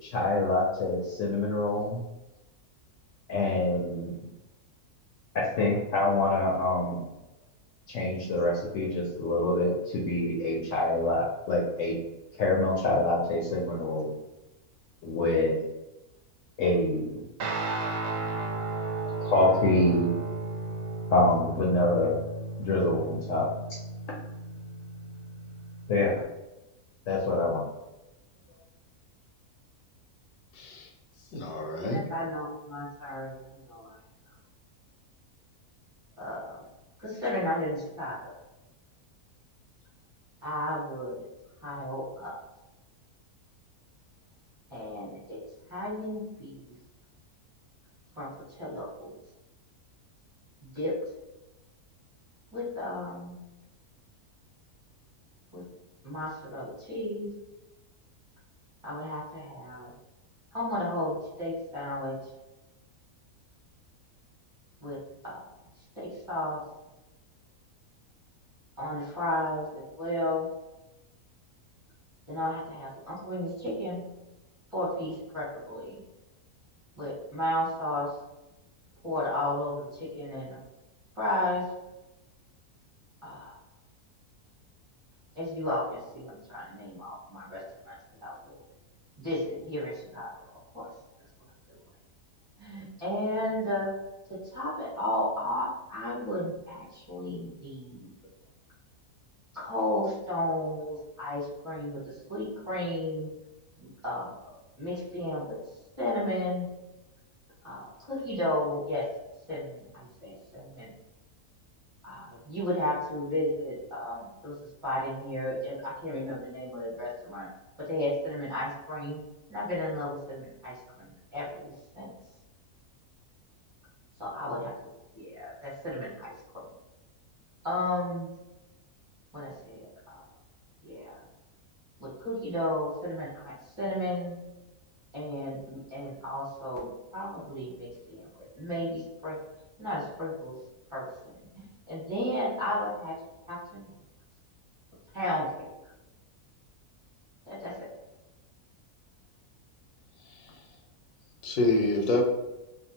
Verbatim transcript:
chai latte cinnamon roll, and I think I want to um change the recipe just a little bit to be a chai latte, like a caramel chai latte cinnamon roll with a coffee um, vanilla drizzle on top. So yeah, that's what I want. All right. If I know my entire, you know, like, uh, considering I'm in Chicago, I would pile up an Italian beef from Fratello's, dipped with um with mozzarella cheese. I would have to have, I want a whole steak sandwich with uh, steak sauce on the fries as well. Then I'll have to have Uncle Remus chicken, four piece preferably, with mild sauce poured all over the chicken and the fries. Uh, as you all can see, I'm trying to name off my restaurants that I would visit here in Chicago, of course, that's what I'm doing. And uh, to top it all off, I would actually need Cold Stone's ice cream with the sweet cream, uh, mixed in with cinnamon, uh, cookie dough, yes, cinnamon, I'm saying cinnamon. Uh, you would have to visit, um, there was a spot in here, and I can't remember the name of the restaurant, but they had cinnamon ice cream, and I've been in love with cinnamon ice cream ever since. So I would have to, yeah, that's cinnamon ice cream. Um, what I said, uh, yeah, with cookie dough, cinnamon ice, cinnamon, and and also probably mixed in with maybe sprinkles, not a sprinkles person. And then I would have to have to a pound cake. That, that's it. See, if that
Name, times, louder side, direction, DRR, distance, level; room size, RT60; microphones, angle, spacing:
voice 1, 0.0-2.0 3.3-4.2 5.3-7.0 7.9-11.9 12.4-14.1 15.0-15.6 16.6-17.2 19.2-20.1 21.1-22.2 22.7-23.5 25.9-26.1 27.1-27.6, left 2 dB, 70° left, -3 dB, 0.8 m, -26 dB
Guitar, 17.4-26.2, right 3 dB, 70° right, 0.9 m, -35 dB
voice 2, 30.5-30.9 31.3-32.0 151.4-152.2, left 2 dB, 85° left, 2 dB, 1.1 m, -27 dB
voice 3, 31.8-33.4 33.6-34.0 36.2-36.6 37.0-38.3 40.4-41.3 41.6-42.4 44.7-45.4 45.7-46.6 48.2-49.1 50.6-50.9 52.5-53.4 55.5-55.6 56.0-57.3 58.8-59.9 60.5-62.2 64.8-65.5 65.9-66.6 68.8-70.5 72.3-74.0 74.7-76.0 77.0-78.1 79.0-80.6 81.2-81.7 83.2-83.6 85.3-87.9 88.2-88.6 89.2-90.9 92.6-93.9 94.3-98.1 99.5-103.3 103.8-104.4 104.8-105.6 106.0-106.7 107.6-109.0 109.5-110.9 112.0-114.6 114.8-117.5 117.9-119.2 119.5-122.1 124.2-124.9 125.1-126.6 127.6-128.3 129.3-130.2 130.8-131.1 132.0-134.3 135.1-139.4 139.8-140.5 140.9-143.2 143.5-143.9 145.1-145.7 147.5-147.9, left 1 dB, 25° right, -8 dB, 1.0 m, -33 dB
2.6 x 2.3 x 2.7 m, 0.97 s
omnidirectional pair, 1.6 m